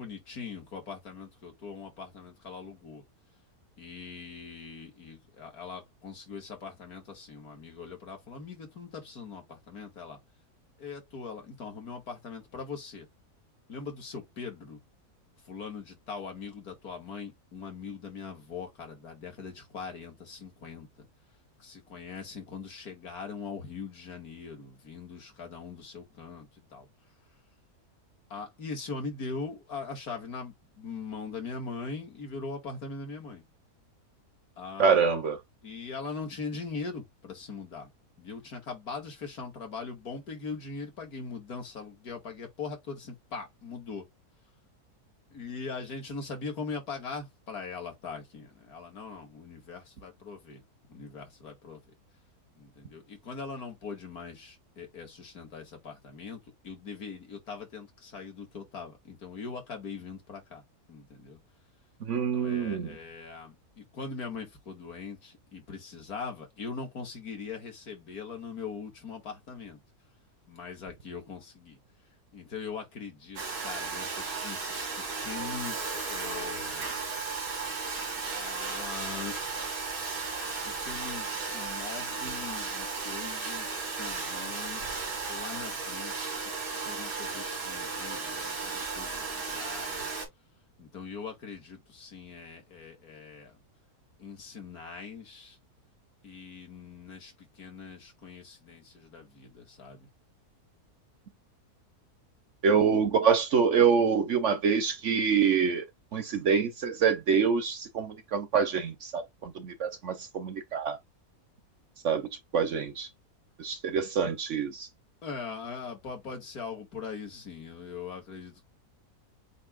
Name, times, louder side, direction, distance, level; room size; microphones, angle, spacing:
voice 1, 0.0-3.0 3.8-10.2 10.8-13.1 13.7-14.8 15.4-21.1 21.6-26.9 28.3-33.4 34.6-35.0 35.6-37.9 38.2-44.0 45.3-50.6 50.9-51.9 52.6-60.6 60.9-61.4 62.1-69.8 70.5-71.8 72.3-76.9 78.3-79.3 80.6-84.8 85.3-90.1 90.8-93.6 94.2-95.6 96.2-100.1 115.2-118.6, left 5 dB, 70° left, 2.4 m, -41 dB
voice 2, 34.8-35.4 62.0-62.9 102.6-105.8 106.1-111.0 112.0-112.3 112.5-113.1 113.6-114.9, right 6 dB, 55° right, 1.0 m, -26 dB
Domestic sounds home sounds, 73.4-90.3, right 4 dB, 85° right, 2.4 m, -35 dB
8.1 x 2.7 x 2.4 m
omnidirectional pair, 1.7 m